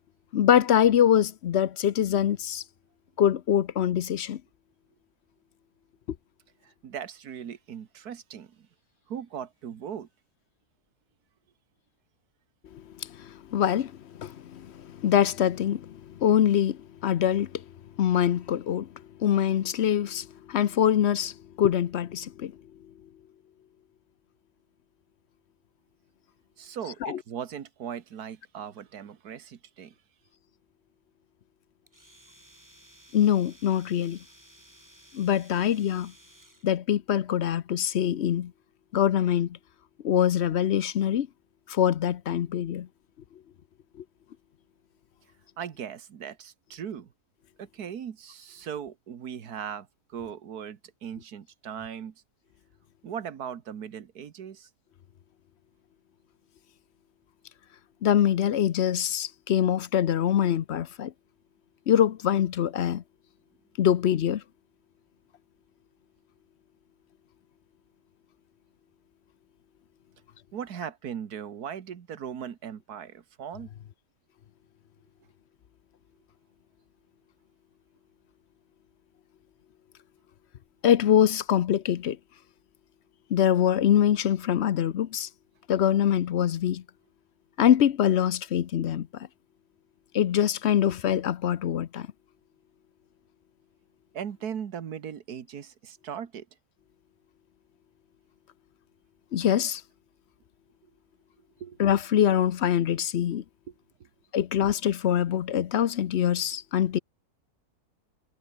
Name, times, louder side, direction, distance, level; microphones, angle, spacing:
voice 1, 0.3-2.6 3.2-4.4 12.7-17.6 18.0-18.9 19.2-22.5 27.0-27.2 33.1-34.2 35.1-36.1 36.6-38.5 38.9-39.6 40.0-41.3 41.7-42.9 58.0-61.1 61.9-63.0 63.8-64.4 80.8-82.2 83.3-85.3 85.7-86.8 87.6-89.3 90.1-92.1 99.3-99.8 101.8-103.4 104.3-107.0, left 10 dB, 55° left, 0.8 m, -24 dB
voice 2, 6.6-8.7 9.1-10.1 26.6-29.9 45.6-47.1 47.6-52.1 53.0-54.7 70.5-73.7 94.1-96.5 101.6-101.8 103.7-103.8 104.0-104.1, right 8 dB, 85° right, 1.8 m, -38 dB
Domestic sounds home sounds, 31.9-36.7, right 1 dB, 10° right, 3.6 m, -56 dB
omnidirectional pair, 1.6 m